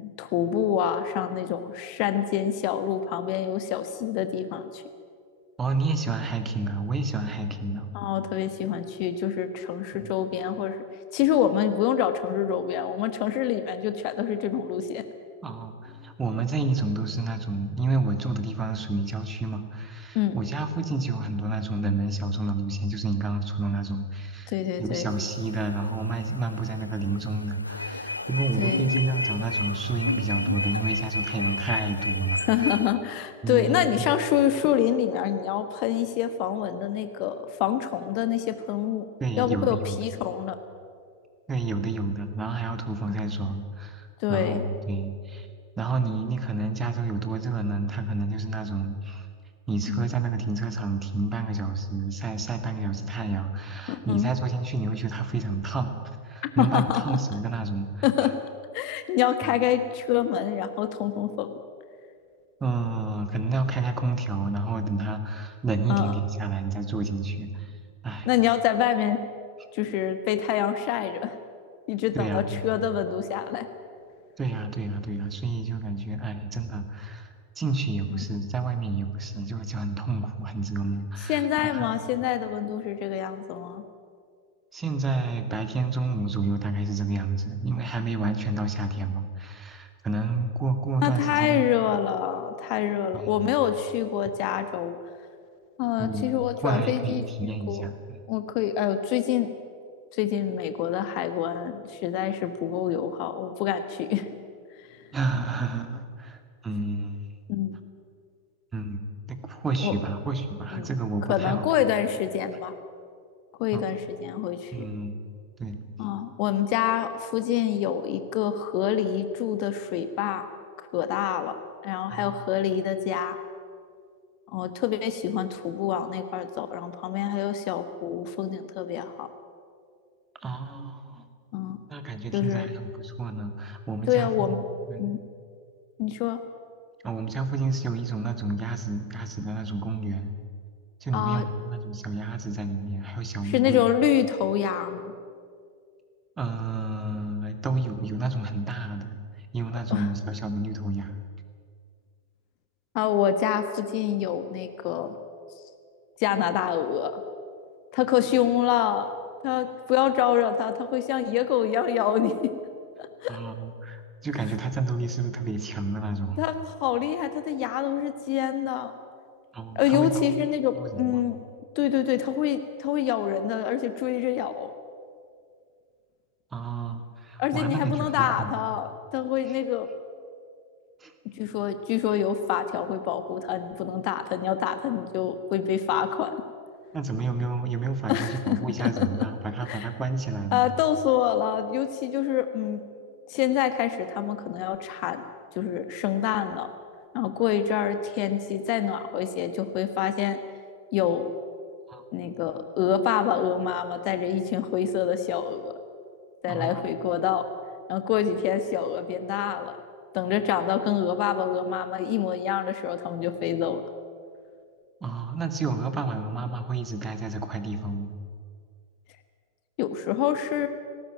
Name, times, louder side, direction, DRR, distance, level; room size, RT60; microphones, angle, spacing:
voice 1, 0.0-4.8 7.9-10.8 11.1-15.1 20.1-20.3 24.5-25.1 28.6-28.8 32.5-39.0 39.4-40.6 43.1-43.2 44.2-44.6 49.9-50.0 53.9-54.3 56.6-57.2 58.0-58.3 58.7-61.6 65.9-66.1 68.2-69.2 69.7-71.4 71.9-73.7 78.1-78.2 81.3-83.9 91.0-95.0 95.8-97.9 98.3-99.5 100.1-104.3 104.8-104.9 107.5-107.8 109.8-110.0 110.7-110.9 111.3-112.7 113.6-114.7 116.0-120.4 120.9-121.5 121.8-123.3 124.5-129.3 131.5-131.8 132.3-132.7 134.1-134.6 135.0-135.2 136.0-136.4 141.1-141.4 143.4-145.1 149.9-150.1 152.9-155.2 156.2-157.2 157.9-159.1 159.4-162.5 163.0-163.4 166.4-166.5 166.8-168.9 169.7-171.4 171.7-174.7 177.4-179.9 181.4-186.3 188.1-189.3 189.6-189.9 190.5-192.8 193.3-195.2 195.5-196.7 197.1-200.4 200.9-201.3 202.1-205.7 206.4-207.5 207.9-209.8 210.1-213.8 219.8-220.7, left 10 dB, 45° left, 10 dB, 1.4 m, -26 dB
voice 2, 5.6-7.9 10.0-10.2 15.4-24.5 24.8-32.7 33.4-34.1 39.2-40.0 41.5-45.5 45.8-49.3 49.7-55.9 56.2-58.3 59.4-59.6 62.6-67.7 68.0-68.3 72.1-72.7 74.4-81.5 81.7-81.9 84.7-91.7 93.1-93.5 96.0-98.2 105.1-107.2 108.7-109.0 109.3-111.7 113.7-113.9 114.7-115.2 115.6-115.8 122.1-122.5 130.4-131.2 131.9-135.1 137.0-140.3 141.0-143.8 146.4-149.2 149.5-151.2 163.3-166.4 169.5-170.4 170.8-171.3 176.5-178.7 179.4-179.6 181.0-181.1 185.9-186.0 186.9-190.6 201.9-202.0 206.5-206.8 215.0-218.1, right 3 dB, 15° right, 7 dB, 2.3 m, -30 dB
sound 1, 25.1-32.9, left 2 dB, 85° left, 0.7 m, -31 dB
19.0 x 18.0 x 8.9 m, 2.2 s
figure-of-eight pair, 90°, 0 cm